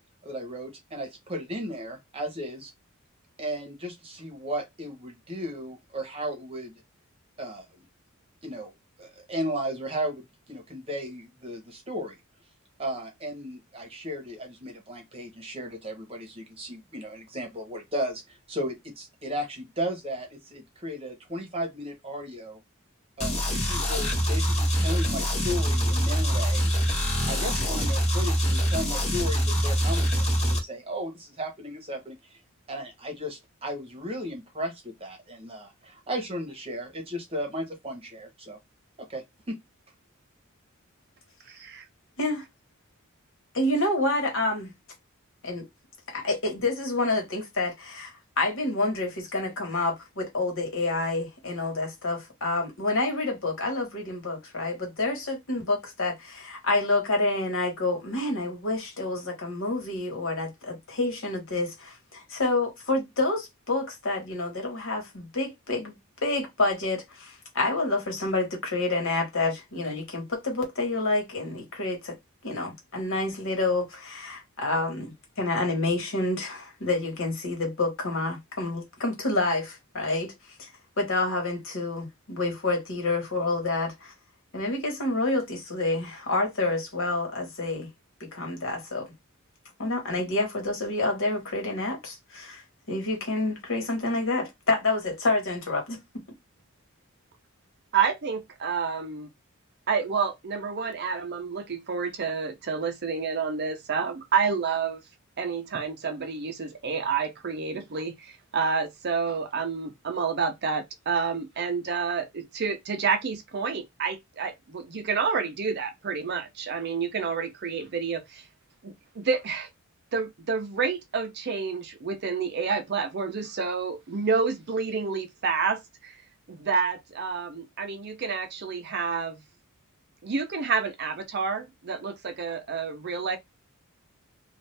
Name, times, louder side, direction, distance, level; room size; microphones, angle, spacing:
voice 1, 0.2-2.7 3.4-6.8 7.4-7.6 8.4-8.7 9.0-12.2 12.8-22.6 23.2-26.7 27.3-32.4 32.7-38.6 39.0-39.6, equal, 25° right, 1.0 m, -35 dB
sound 1, 23.2-30.6, equal, 30° left, 1.2 m, -25 dB
voice 2, 41.5-41.8 97.9-99.3 99.9-105.0 105.4-118.4 118.8-119.7 120.1-126.1 126.5-129.4 130.2-133.4, right 5 dB, 50° right, 0.6 m, -29 dB
voice 3, 43.5-44.7 45.4-45.7 46.1-72.2 72.4-80.3 80.6-80.7 81.0-84.1 84.5-87.9 88.2-89.1 89.8-92.6 92.9-96.0, left 2 dB, 65° left, 1.4 m, -28 dB
2.6 x 2.4 x 3.3 m
head